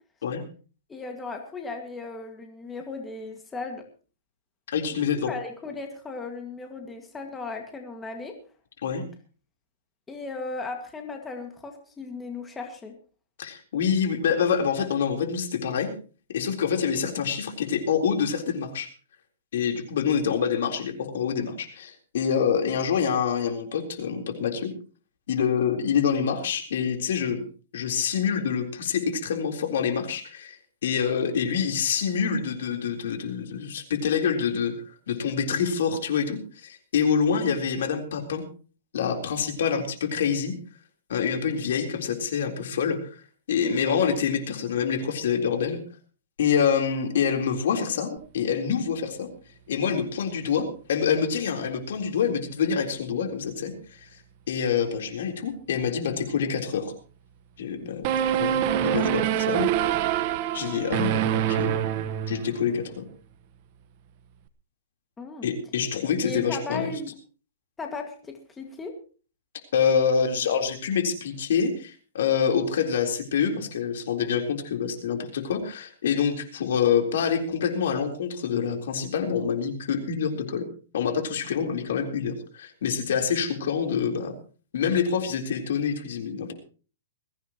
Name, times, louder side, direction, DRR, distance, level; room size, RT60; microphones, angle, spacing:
voice 1, 0.9-3.8 5.3-8.4 10.1-13.0 65.2-65.5 66.2-67.1 67.8-69.0, left 3 dB, 10° left, 3 dB, 2.0 m, -36 dB
voice 2, 4.7-5.3 8.8-9.0 13.4-15.9 16.3-18.9 19.5-24.7 25.3-27.4 27.7-38.4 38.9-40.5 41.1-43.2 43.5-45.8 46.4-49.3 49.7-54.1 54.5-56.9 57.6-58.0 58.3-58.6 58.8-59.7 60.5-61.7 62.3-63.0 65.4-66.9 69.7-80.7 80.9-84.3 84.7-86.5, left 7 dB, 70° left, 4 dB, 3.8 m, -26 dB
sound 1, 58.0-62.7, right 10 dB, 40° right, 1.2 m, -25 dB
21.5 x 16.0 x 3.0 m, 0.38 s
hypercardioid pair, 160°, 0 cm